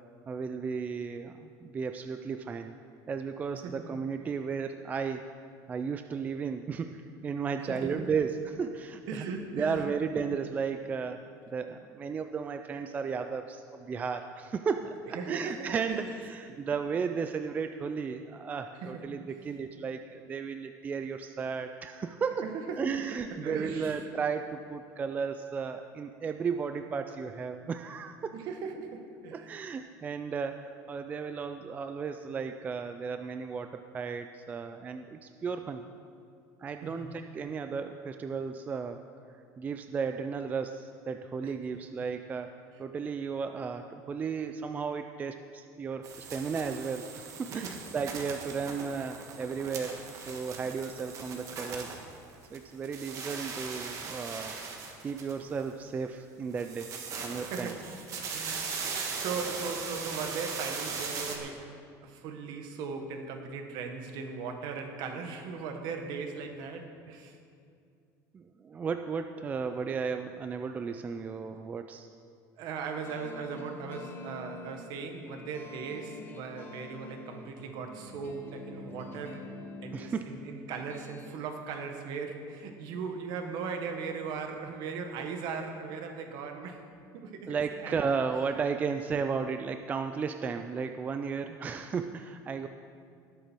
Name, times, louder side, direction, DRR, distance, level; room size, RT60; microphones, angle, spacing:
voice 1, 0.3-2.8 3.1-5.3 5.7-9.2 9.6-11.2 11.5-22.5 22.8-28.3 29.3-35.8 36.6-39.0 39.6-42.5 42.8-50.0 50.2-52.0 52.5-54.6 55.0-56.9 57.2-57.7 68.3-72.1 79.9-80.4 87.5-92.7, right 5 dB, 20° right, 7 dB, 0.4 m, -34 dB
voice 2, 7.6-8.1 9.1-9.8 15.1-16.1 16.5-16.6 18.8-19.0 22.4-24.0 28.3-29.5 36.8-37.1 41.4-41.5 47.5-47.8 57.5-57.8 58.3-58.9 59.2-61.7 62.0-67.4 72.6-79.5 79.8-88.0 91.5-91.7, right 5 dB, 55° right, 5 dB, 1.5 m, -38 dB
sound 1, 46.0-52.6 52.8-55.7 56.5-61.4, right 5 dB, 40° right, 1.6 m, -39 dB
sound 2, 73.0-81.4, left 2 dB, 25° left, 1.1 m, -46 dB
18.5 x 7.7 x 4.5 m, 2.3 s
cardioid pair, 155°, 8 cm